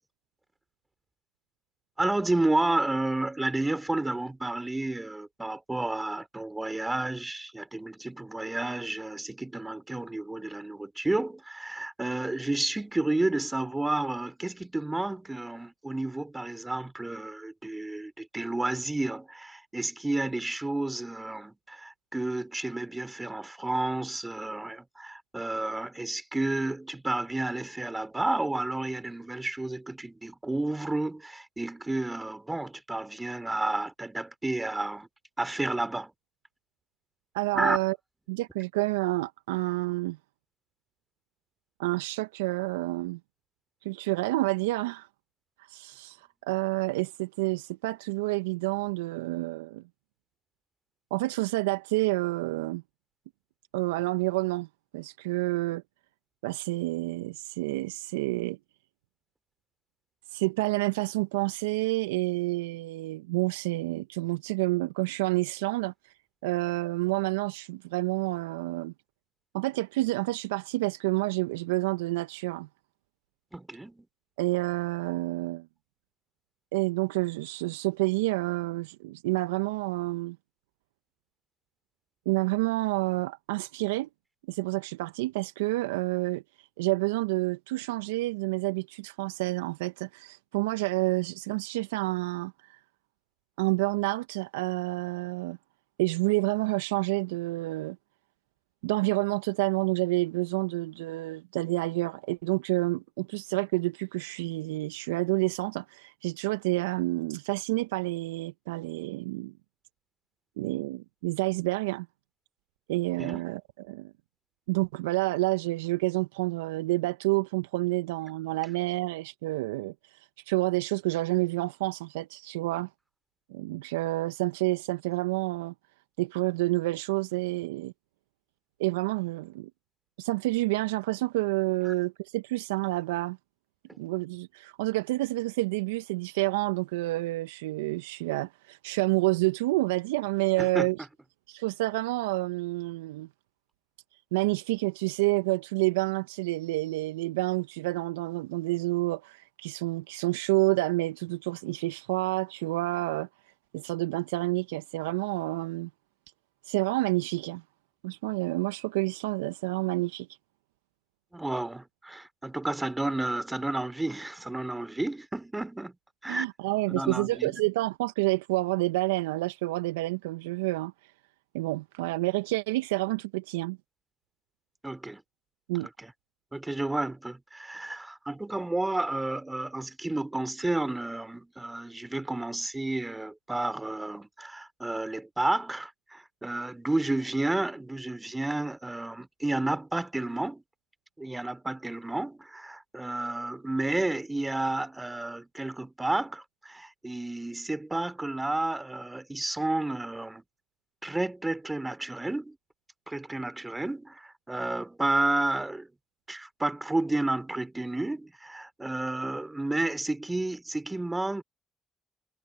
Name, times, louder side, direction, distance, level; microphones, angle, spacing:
voice 1, 2.0-35.1 35.4-36.1 37.5-37.8 73.5-74.0 113.2-113.4 131.9-132.0 133.9-134.0 140.6-140.9 161.3-165.9 166.2-166.4 166.9-167.5 174.8-175.2 176.0-176.1 176.5-190.6 191.2-200.4 201.0-202.6 203.1-205.9 206.3-211.4, right 2 dB, 20° right, 4.6 m, -31 dB
voice 2, 37.3-38.0 38.3-40.2 41.8-43.2 43.8-45.1 45.6-49.8 51.1-52.8 53.7-54.7 54.9-55.8 56.4-58.6 60.3-66.1 66.4-68.9 69.5-72.7 74.4-75.7 76.7-80.4 82.2-84.1 84.5-92.8 93.6-95.6 96.0-98.0 98.8-109.5 110.6-112.1 112.9-114.1 114.7-122.9 123.5-125.7 126.2-127.9 128.8-129.7 130.2-133.4 134.0-141.1 141.5-143.3 144.3-153.3 153.7-155.9 156.6-157.6 158.0-160.3 166.3-171.1 171.5-173.8 175.7-175.9, right 21 dB, 85° right, 1.1 m, -29 dB
hypercardioid pair, 40°, 0 cm